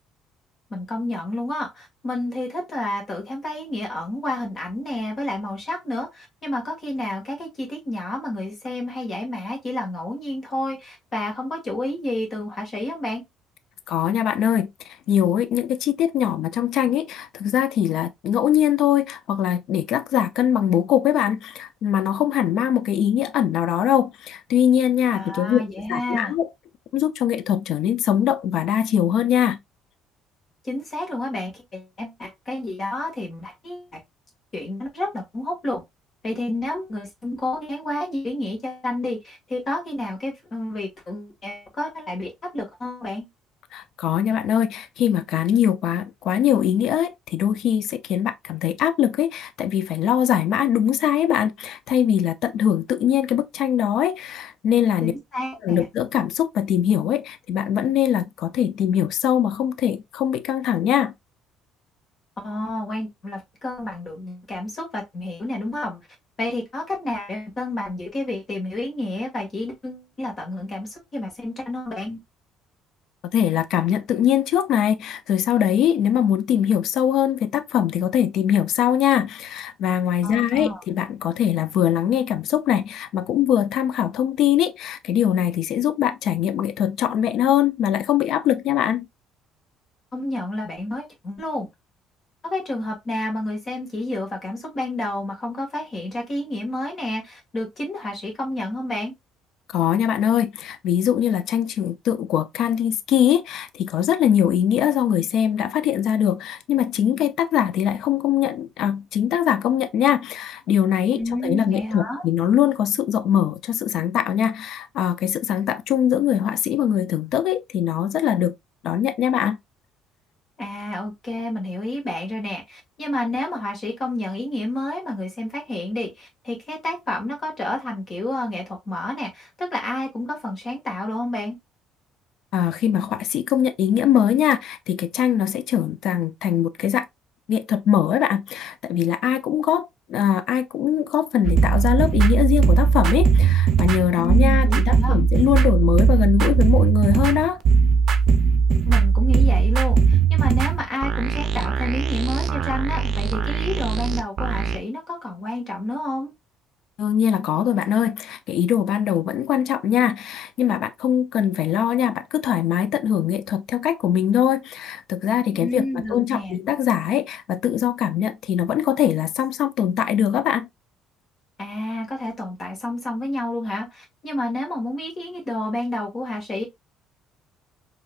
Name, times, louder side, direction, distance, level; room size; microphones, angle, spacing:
voice 1, 0.7-13.2 25.1-26.3 30.6-34.0 34.5-35.8 36.2-43.3 55.0-55.9 62.4-66.0 66.4-72.2 80.2-80.8 90.1-91.7 92.4-99.1 111.2-112.2 120.6-131.6 144.1-145.2 148.8-156.3 165.6-166.6 171.6-176.6, left 1 dB, 35° left, 1.9 m, -30 dB
voice 2, 13.9-25.6 25.9-26.5 26.9-29.6 43.7-55.1 55.6-61.1 73.3-89.1 99.7-118.5 118.8-119.6 132.5-137.1 137.5-147.6 157.0-170.7, left 10 dB, 65° left, 0.4 m, -22 dB
sound 1, 141.4-154.8, right 6 dB, 50° right, 0.6 m, -19 dB
4.8 x 3.2 x 2.4 m
cardioid pair, 125°, 0 cm